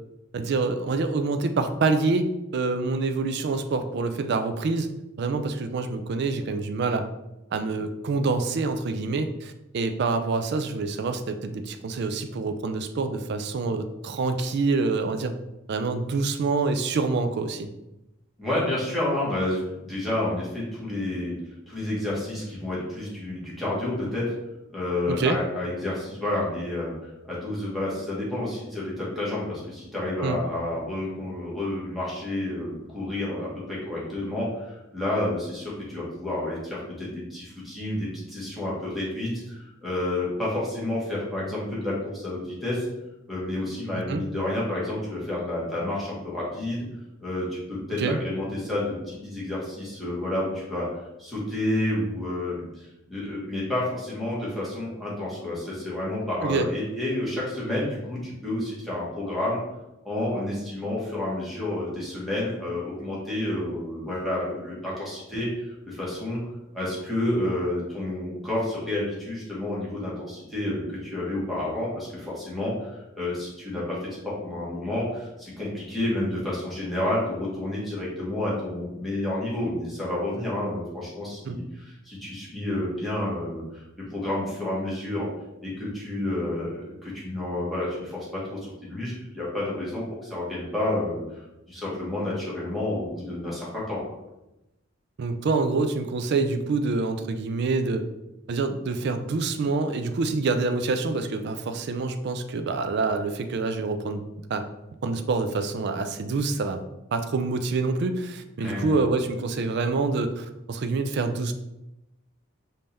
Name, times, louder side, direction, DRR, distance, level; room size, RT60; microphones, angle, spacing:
voice 1, 0.3-4.9 5.2-7.1 7.5-15.3 15.7-17.7 25.1-25.4 30.2-30.4 44.1-44.2 48.0-48.2 56.4-56.7 81.4-81.6 95.2-98.1 98.5-104.2 104.5-104.7 105.0-106.8 107.1-111.5, right 3 dB, 55° right, 8 dB, 0.4 m, -26 dB
voice 2, 18.4-21.3 21.7-24.3 24.7-26.9 27.3-42.8 43.3-46.8 47.2-50.9 51.2-59.6 60.0-66.4 66.7-85.3 85.6-91.4 91.7-94.0 108.6-109.0, left 1 dB, ahead, -7 dB, 1.5 m, -30 dB
5.3 x 2.8 x 3.3 m, 0.93 s
head